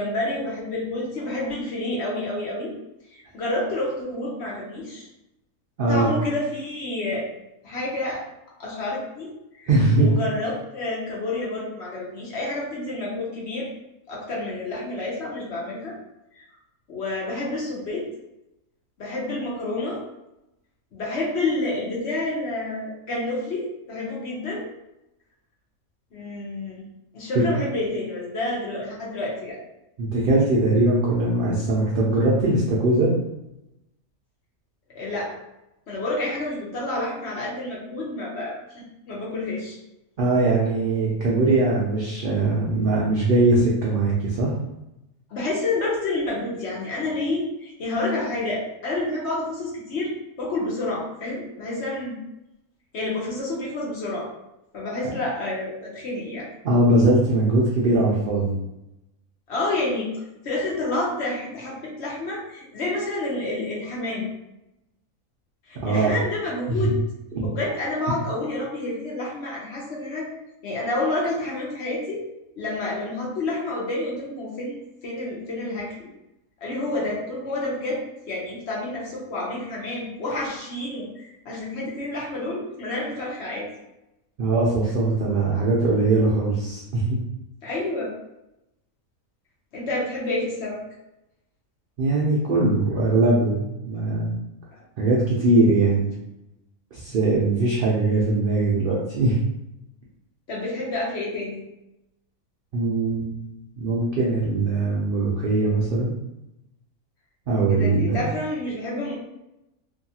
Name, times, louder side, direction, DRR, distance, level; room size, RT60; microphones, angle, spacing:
voice 1, 0.0-2.7 3.1-5.0 5.9-7.3 7.6-8.2 8.6-9.3 9.6-9.7 10.0-13.7 14.1-15.9 16.3-16.4 16.9-18.0 19.0-20.0 20.9-24.6 26.1-26.8 27.1-29.6 34.9-35.3 35.9-39.8 45.3-50.1 50.4-52.2 52.9-54.3 54.7-56.5 59.5-60.1 60.4-64.3 65.7-67.0 67.4-70.3 70.6-72.2 72.6-74.7 75.0-76.1 76.6-83.7 87.6-88.1 89.7-90.8 93.9-94.0 94.7-94.8 100.5-101.6 107.7-109.1, left 2 dB, 60° left, -4 dB, 0.8 m, -29 dB
voice 2, 5.8-6.1 9.7-10.1 27.3-27.6 30.0-33.1 40.2-44.5 56.6-58.5 65.8-66.2 66.7-66.9 67.4-67.5 84.4-87.0 92.0-94.3 95.0-96.1 96.9-99.4 102.7-103.4 103.8-106.1 107.5-108.2, right 2 dB, 90° right, -5 dB, 0.4 m, -21 dB
2.7 x 2.3 x 2.7 m, 0.90 s
omnidirectional pair, 1.5 m